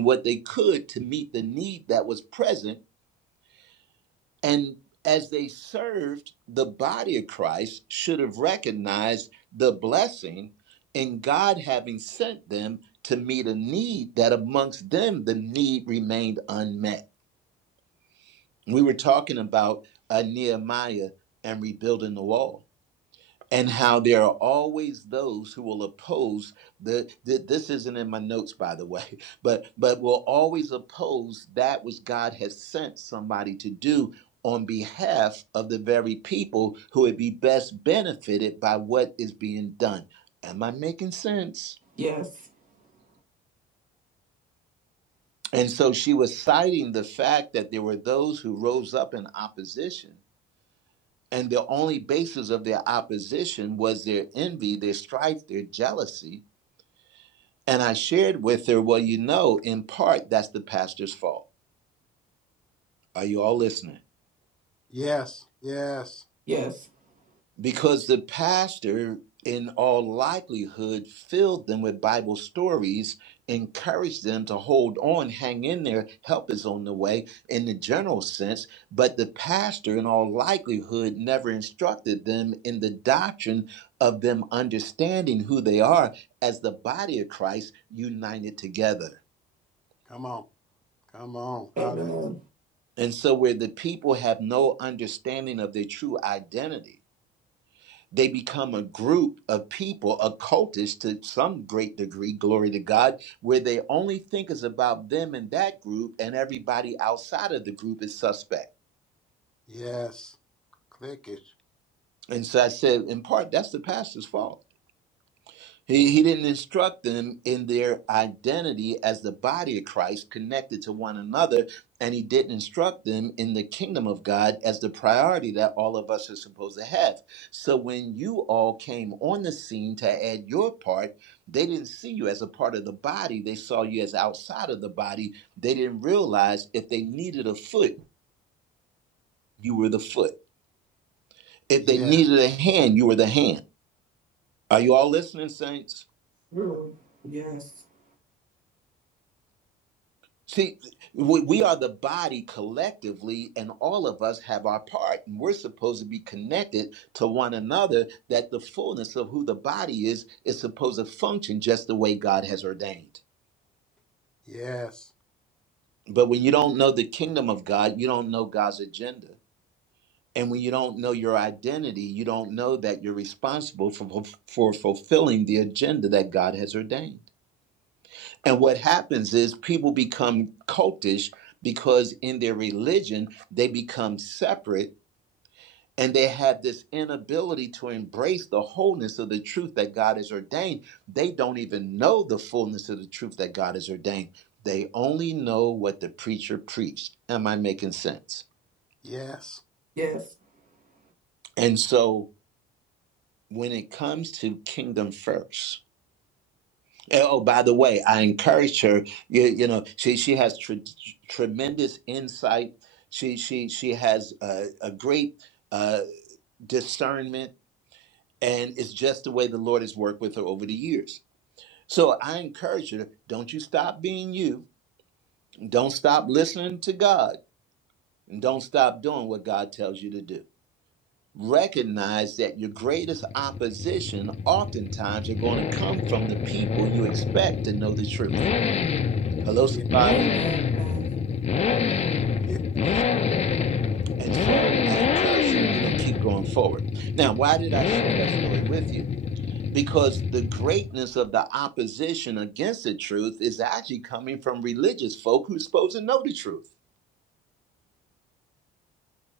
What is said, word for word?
what they could to meet the need that was present. And as they served, the body of Christ should have recognized the blessing in God having sent them to meet a need that amongst them, the need remained unmet. We were talking about uh, Nehemiah and rebuilding the wall, and how there are always those who will oppose the, the this isn't in my notes, by the way, but but will always oppose that which God has sent somebody to do on behalf of the very people who would be best benefited by what is being done. Am I making sense? Yes. And so she was citing the fact that there were those who rose up in opposition, and the only basis of their opposition was their envy, their strife, their jealousy. And I shared with her, well, you know, in part, that's the pastor's fault. Are you all listening? Yes, yes, yes. Because the pastor, in all likelihood, filled them with Bible stories, encouraged them to hold on, hang in there, help is on the way in the general sense. But the pastor, in all likelihood, never instructed them in the doctrine of them understanding who they are as the body of Christ united together. Come on, come on. Amen. And so where the people have no understanding of their true identity, they become a group of people, occultists to some great degree, glory to God, where they only think is about them and that group, and everybody outside of the group is suspect. Yes, click it. And so I said, in part, that's the pastor's fault. He, he didn't instruct them in their identity as the body of Christ connected to one another, and he didn't instruct them in the kingdom of God as the priority that all of us are supposed to have. So when you all came on the scene to add your part, they didn't see you as a part of the body. They saw you as outside of the body. They didn't realize if they needed a foot, you were the foot. If they yeah. needed a hand, you were the hand. Are you all listening, saints? Yes. See, we, we are the body collectively, and all of us have our part, and we're supposed to be connected to one another, that the fullness of who the body is is supposed to function just the way God has ordained. Yes. But when you don't know the kingdom of God, you don't know God's agenda. And when you don't know your identity, you don't know that you're responsible for, for fulfilling the agenda that God has ordained. And what happens is people become cultish because in their religion, they become separate, and they have this inability to embrace the wholeness of the truth that God has ordained. They don't even know the fullness of the truth that God has ordained. They only know what the preacher preached. Am I making sense? Yes. Yes. And so when it comes to kingdom first, oh, by the way, I encouraged her, you, you know, she, she has tr- tremendous insight. She, she, she has a, a great uh, discernment, and it's just the way the Lord has worked with her over the years. So I encourage her, don't you stop being you. Don't stop listening to God. And don't stop doing what God tells you to do. Recognize that your greatest opposition oftentimes are going to come from the people you expect to know the truth. Hello, somebody. And so I encourage you to keep going forward. Now, why did I share that story with you? Because the greatness of the opposition against the truth is actually coming from religious folk who are supposed to know the truth.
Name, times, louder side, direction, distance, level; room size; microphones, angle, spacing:
voice 1, 0.0-2.8 4.4-4.7 5.0-6.2 6.5-9.3 9.5-10.5 10.9-12.8 13.0-17.0 18.7-19.8 20.1-21.1 21.4-22.6 23.5-34.1 34.4-40.0 40.4-41.8 45.5-50.1 51.3-56.4 57.7-61.4 63.1-64.0 67.6-69.2 69.4-89.1 93.0-96.8 97.9-108.6 112.3-114.5 115.6-135.3 135.6-137.9 139.6-140.3 141.7-143.6 144.7-146.0 150.5-150.7 151.1-163.0 166.1-169.2 170.4-177.2 178.1-184.9 185.6-185.7 186.0-194.3 194.6-198.4 201.6-202.2 203.5-205.8 207.1-212.7 213.1-215.3 215.7-216.2 216.7-217.5 218.4-221.2 221.6-224.6 225.6-227.4 228.3-230.4 231.4-238.3 239.4-240.3 244.2-249.1 249.7-256.6, right 10 dB, 60° right, 0.5 m, -25 dB
voice 2, 42.0-42.5 66.5-66.9 91.8-92.4 146.5-146.9 147.2-147.7 200.0-200.3 240.1-241.1, right 3 dB, 40° right, 1.0 m, -31 dB
voice 3, 64.9-66.2 90.1-90.4 91.1-92.1 109.7-110.4 111.0-111.4 141.9-142.2 164.5-165.1 199.0-199.6 239.7-239.8 242.5-242.6 242.8-243.0, left 1 dB, 5° left, 0.8 m, -34 dB
Accelerating revving vroom, 232.8-251.0 251.2-251.3, left 6 dB, 30° left, 0.5 m, -26 dB
4.4 x 3.1 x 2.7 m
supercardioid pair, 65°, 20 cm